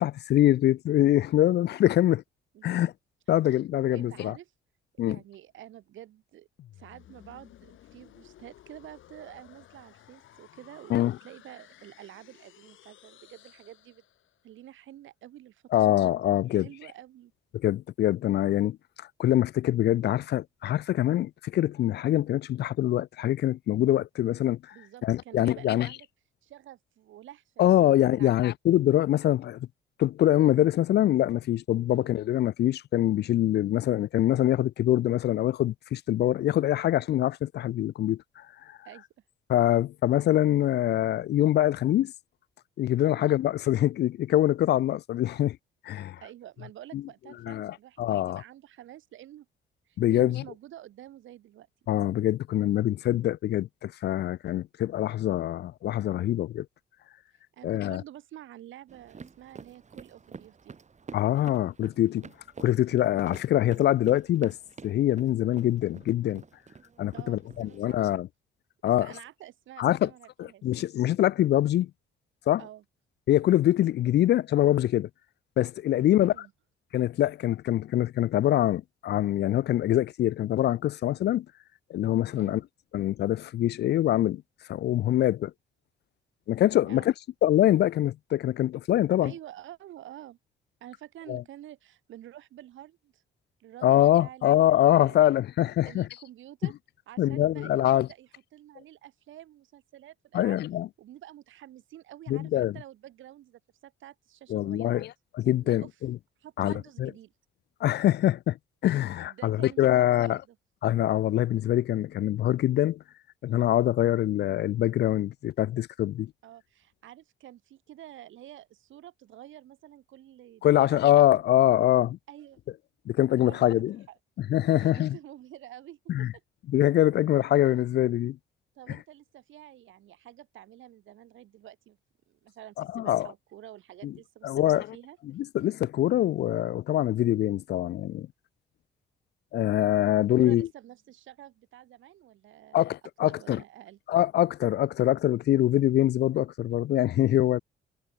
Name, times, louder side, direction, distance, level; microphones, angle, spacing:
voice 1, 0.0-2.2 2.6-2.9 3.3-4.4 5.0-5.2 10.9-11.2 15.7-16.7 17.5-18.8 19.2-24.6 25.0-26.0 27.6-29.7 30.0-38.2 38.7-38.8 39.5-42.1 42.8-45.6 45.9-46.2 46.9-48.4 50.0-50.4 51.9-56.7 57.6-58.0 61.1-62.3 62.6-64.5 64.8-66.4 67.0-68.3 68.8-69.2 69.8-70.1 70.4-71.9 72.5-72.7 73.3-75.1 75.6-76.5 76.9-81.5 81.9-82.6 82.9-84.4 84.7-85.5 86.5-87.1 87.4-89.4 91.3-91.4 93.8-96.1 96.6-96.7 97.2-98.1 100.3-100.9 102.3-102.8 104.5-106.2 106.6-107.1 107.8-108.6 108.8-110.4 110.8-113.0 113.4-116.3 120.6-122.2 122.7-122.8 123.1-124.0 124.4-125.2 126.1-126.4 126.7-128.4 128.9-129.0 132.8-133.3 134.0-134.1 134.4-135.0 135.2-138.3 139.5-140.7 142.7-143.6 144.1-147.6, left 13 dB, 60° left, 0.4 m, -24 dB
voice 2, 2.5-2.9 3.9-4.5 5.1-6.5 6.7-14.0 14.4-16.0 16.6-17.3 24.7-26.1 26.4-28.3 31.9-32.1 38.9-39.1 43.0-43.3 46.2-49.5 49.9-51.7 57.5-60.8 67.1-68.2 69.0-70.6 72.6-72.8 76.0-76.5 82.3-82.6 86.8-87.1 89.2-90.4 90.8-93.2 93.6-95.3 95.9-96.7 97.1-100.6 101.0-105.0 105.4-105.9 106.4-107.3 109.3-110.6 116.4-121.0 122.3-122.6 123.3-123.6 124.1-124.2 124.7-126.3 128.8-132.0 132.3-135.2 140.3-142.8 143.3-144.0, right 13 dB, 75° right, 2.1 m, -49 dB
sound 1, 6.6-14.5, left 12 dB, 75° left, 4.8 m, -55 dB
sound 2, 58.9-68.0, right 5 dB, 35° right, 4.1 m, -49 dB
cardioid pair, 90°, 20 cm